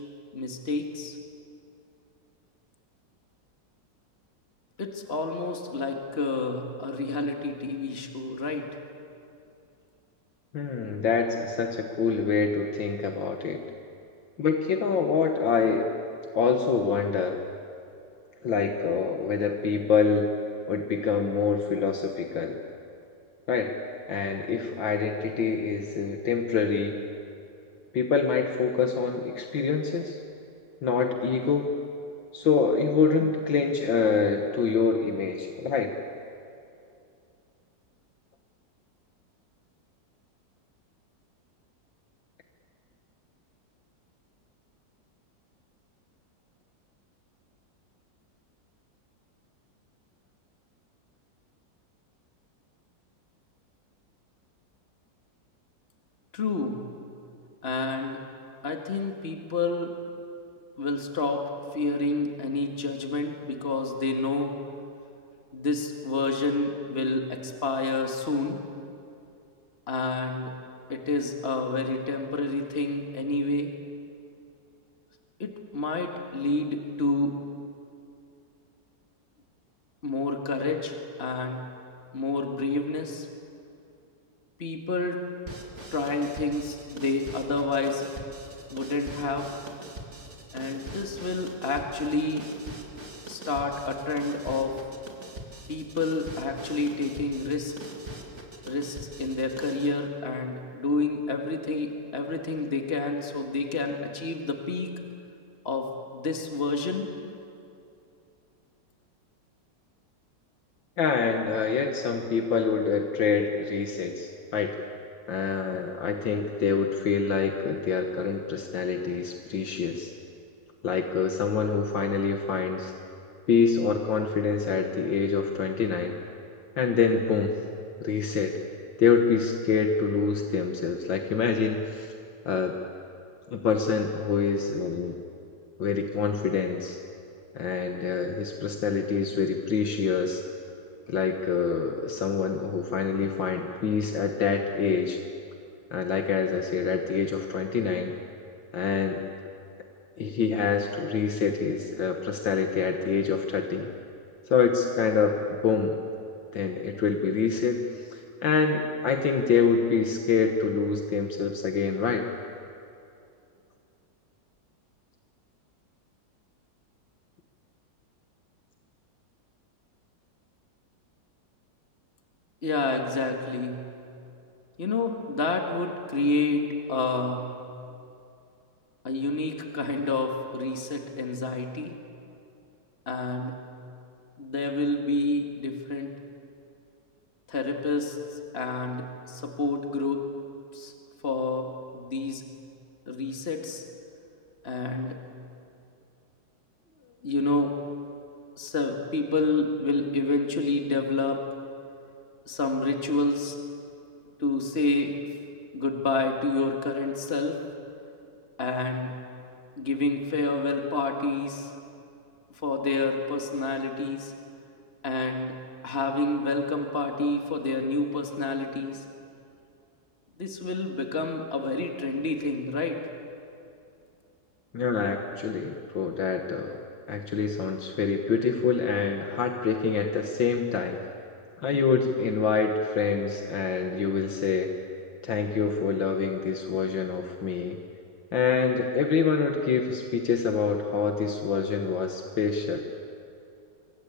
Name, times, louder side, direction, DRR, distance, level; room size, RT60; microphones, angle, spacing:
voice 1, 0.3-1.2 4.8-8.8 56.3-56.8 57.6-58.2 58.6-59.9 60.8-64.5 65.5-68.6 69.9-70.5 70.9-73.7 75.4-77.3 80.0-81.6 82.1-83.3 84.6-85.2 85.9-88.0 88.7-89.5 90.5-92.5 93.3-94.8 95.7-97.7 98.7-104.9 105.7-107.1 172.6-173.8 174.8-177.5 179.0-182.0 183.1-183.6 184.4-186.1 187.5-188.2 188.5-190.2 190.7-190.9 191.2-192.4 193.1-193.8 194.6-195.2 197.2-197.8 198.6-201.4 202.5-203.6 204.4-205.2 205.7-207.6 208.6-209.2 209.8-211.7 212.6-214.3 215.0-215.6 215.8-219.0 220.4-223.0, left 3 dB, 35° left, 3 dB, 2.1 m, -29 dB
voice 2, 10.5-13.6 14.4-15.9 16.3-17.4 18.4-20.3 20.7-22.6 23.5-23.8 24.1-27.0 27.9-30.2 30.8-31.7 32.3-36.0 111.0-114.8 115.3-120.1 120.8-122.9 123.5-126.2 126.8-127.6 128.0-128.6 129.0-132.1 132.5-132.8 133.5-135.2 135.8-137.0 137.6-140.4 141.1-145.2 145.9-148.1 148.7-149.2 150.2-153.9 154.5-156.0 156.5-162.2 224.7-226.8 227.1-231.0 231.6-234.7 235.2-237.8 238.3-242.8, left 5 dB, 80° left, 4 dB, 2.1 m, -26 dB
sound 1, 85.5-99.9, right 2 dB, 40° right, 3.4 m, -43 dB
27.0 x 25.0 x 8.4 m, 2.6 s
omnidirectional pair, 2.0 m